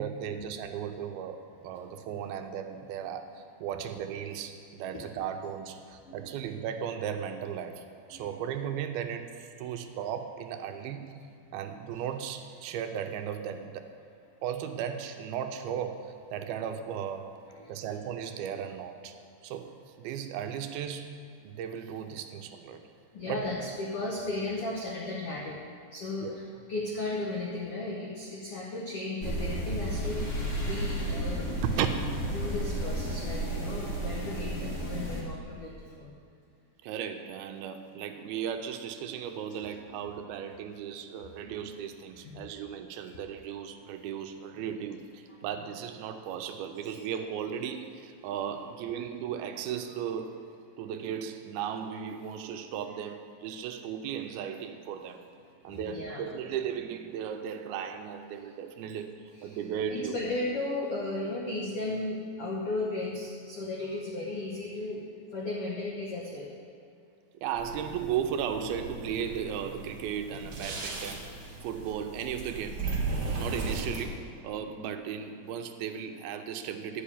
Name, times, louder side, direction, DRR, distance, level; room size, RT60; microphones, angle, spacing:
voice 1, 0.0-11.1 11.5-13.9 14.4-16.0 16.3-17.3 17.7-19.2 19.4-19.7 20.0-21.1 21.4-22.8 23.3-23.4 26.2-26.4 31.6-31.9 36.8-50.4 50.8-55.3 55.6-60.2 67.3-71.3 71.6-72.9 73.4-77.0, right 8 dB, 85° right, 6 dB, 2.6 m, -36 dB
voice 2, 23.1-25.6 25.9-31.5 32.3-36.1 40.0-40.3 41.2-41.7 42.2-42.5 43.0-43.1 46.9-47.0 55.7-56.2 58.8-58.9 59.3-59.6 59.9-65.0 65.3-66.5, left 2 dB, 85° left, -2 dB, 1.3 m, -35 dB
sound 1, 29.2-35.2, right 1 dB, 70° left, 0.7 m, -32 dB
sound 2, 67.5-74.0, right 3 dB, 50° right, 1.2 m, -36 dB
11.5 x 5.6 x 8.5 m, 2.4 s
omnidirectional pair, 4.3 m